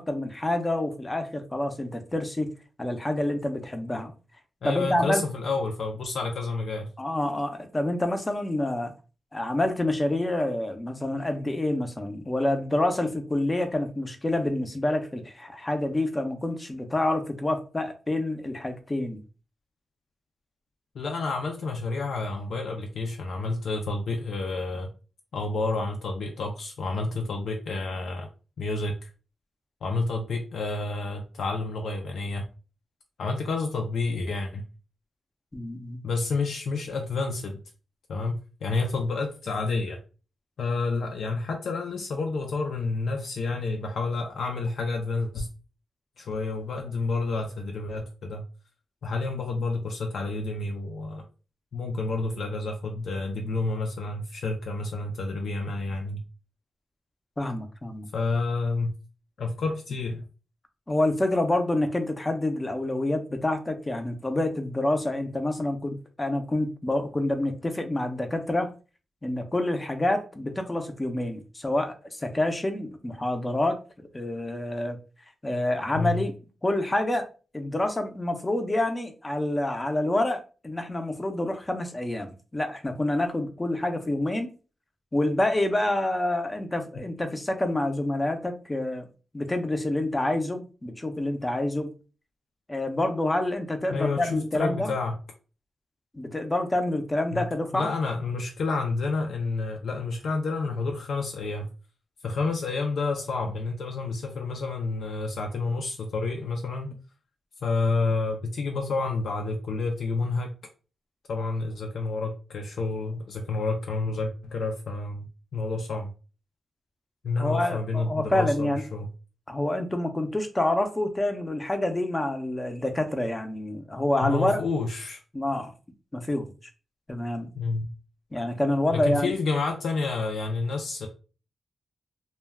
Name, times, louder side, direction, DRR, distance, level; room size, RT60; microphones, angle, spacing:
voice 1, 0.0-2.5 2.8-4.1 4.6-5.3 7.0-8.9 9.3-19.2 35.5-36.0 57.4-58.1 60.9-68.7 69.2-75.0 75.4-76.4 76.6-77.3 77.5-84.5 85.1-89.0 89.3-91.9 92.7-94.9 96.1-97.9 117.4-118.8 119.5-124.6 125.3-125.7 126.1-126.5 127.1-127.5 128.3-129.3, left 1 dB, 20° left, 7 dB, 0.5 m, -27 dB
voice 2, 4.6-6.9 21.0-24.9 25.3-28.3 28.6-29.1 29.8-32.5 33.2-34.7 36.0-37.6 38.1-40.0 40.6-45.5 46.2-48.4 49.0-51.3 51.7-56.2 58.1-59.0 59.4-60.2 75.9-76.3 93.9-95.2 97.3-97.5 97.7-101.7 102.2-107.0 107.6-110.5 111.3-116.1 117.2-119.1 124.2-125.2 127.6-127.9 128.9-131.1, left 3 dB, 75° left, 3 dB, 0.4 m, -29 dB
2.2 x 2.1 x 3.3 m, 0.35 s
cardioid pair, 100°, 0 cm